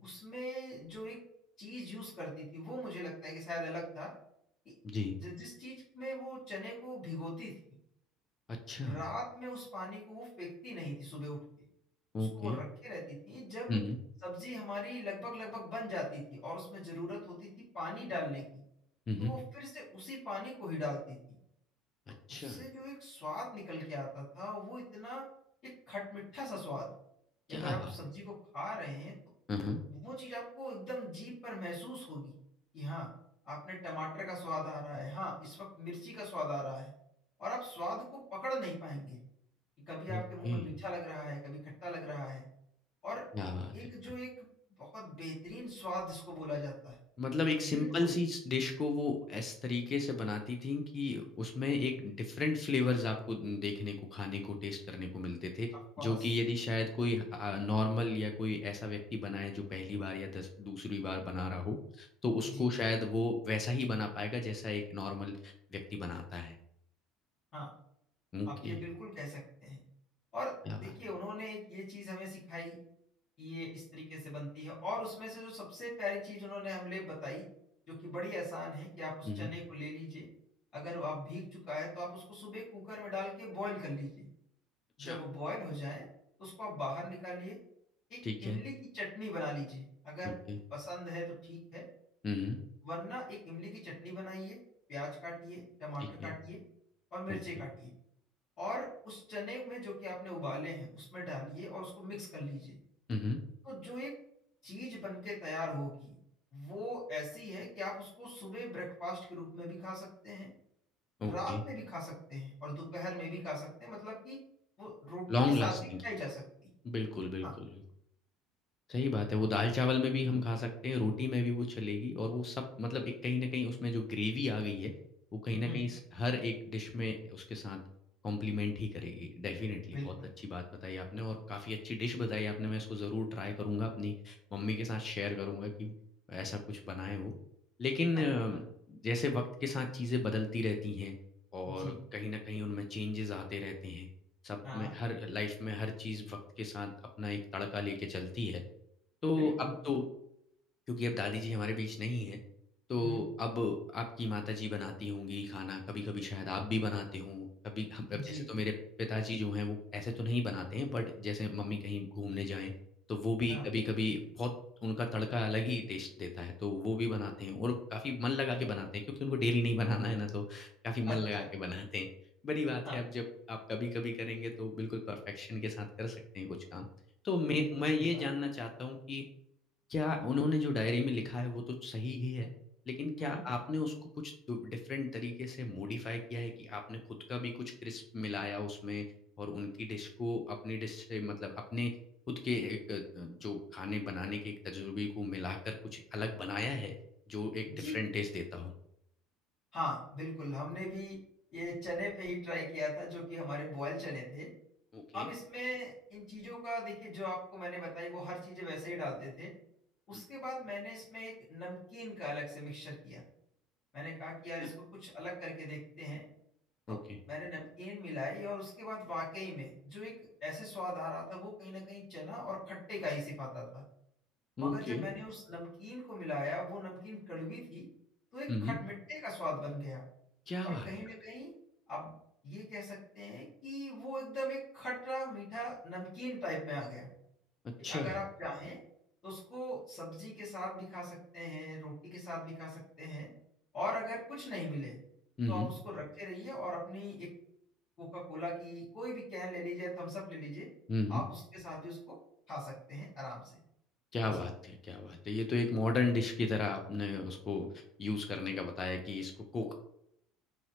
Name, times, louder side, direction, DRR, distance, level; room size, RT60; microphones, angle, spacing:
voice 1, 0.0-1.2 1.6-4.1 5.2-7.6 8.8-11.4 12.1-13.8 14.2-18.4 19.2-21.2 22.3-25.2 25.6-26.9 27.5-29.1 29.9-32.3 32.7-33.1 33.4-36.9 37.4-39.2 39.9-42.4 43.0-43.2 43.7-44.4 44.8-47.0 47.6-48.1 56.0-56.3 62.4-62.7 67.5-67.7 68.4-69.8 70.3-70.5 70.8-72.8 73.4-77.4 77.9-80.3 80.7-84.3 85.0-86.0 86.4-87.6 88.1-90.3 90.7-91.8 92.8-94.6 94.9-96.6 97.1-97.9 98.6-102.8 103.6-104.1 104.6-106.1 106.5-110.5 111.2-114.4 114.8-116.4 117.4-117.5 125.6-125.8 129.9-130.3 141.6-142.0 144.6-144.9 149.3-149.7 153.0-153.2 158.1-158.5 163.5-163.6 171.0-171.5 172.8-173.0 177.5-177.7 178.0-178.2 183.2-183.4 197.6-197.9 199.7-201.2 201.5-204.5 205.1-209.5 210.1-213.2 213.9-216.2 216.9-217.0 217.3-220.1 220.4-223.8 224.6-227.8 228.3-230.0 230.6-231.5 231.9-232.1 232.4-237.1 237.8-238.8 239.2-243.3 243.7-245.0 245.5-247.3 248.0-250.7 251.1-252.2 252.5-253.6 254.3-254.4, left 1 dB, 45° left, -11 dB, 1.4 m, -41 dB
voice 2, 4.8-5.2 8.5-9.0 12.1-12.6 13.7-14.0 19.1-19.3 22.3-22.6 27.5-27.9 29.5-29.8 40.1-40.7 43.3-43.7 47.2-66.6 68.3-68.8 70.7-70.8 79.3-79.5 85.0-85.2 88.2-88.6 90.5-90.6 92.2-92.6 96.0-96.3 97.3-97.4 103.1-103.4 111.2-111.6 115.3-115.8 116.8-117.5 117.7-117.8 118.9-124.9 125.3-127.8 128.2-135.9 136.3-137.3 137.8-138.6 138.9-141.2 141.5-144.1 144.4-146.9 147.2-148.6 149.2-150.1 150.9-152.4 152.9-162.7 163.1-164.6 164.8-172.1 172.4-176.9 177.2-179.3 179.9-182.5 182.9-189.1 189.4-191.9 192.3-197.0 197.3-198.7 204.9-205.3 210.1-210.2 214.6-214.7 216.9-217.2 224.6-225.1 228.5-228.8 230.5-230.9 237.6-238.1 245.4-245.7 250.9-251.2 254.1-259.7, left 3 dB, 25° left, 4 dB, 0.3 m, -35 dB
3.0 x 2.7 x 2.7 m, 0.73 s
cardioid pair, 150°, 0 cm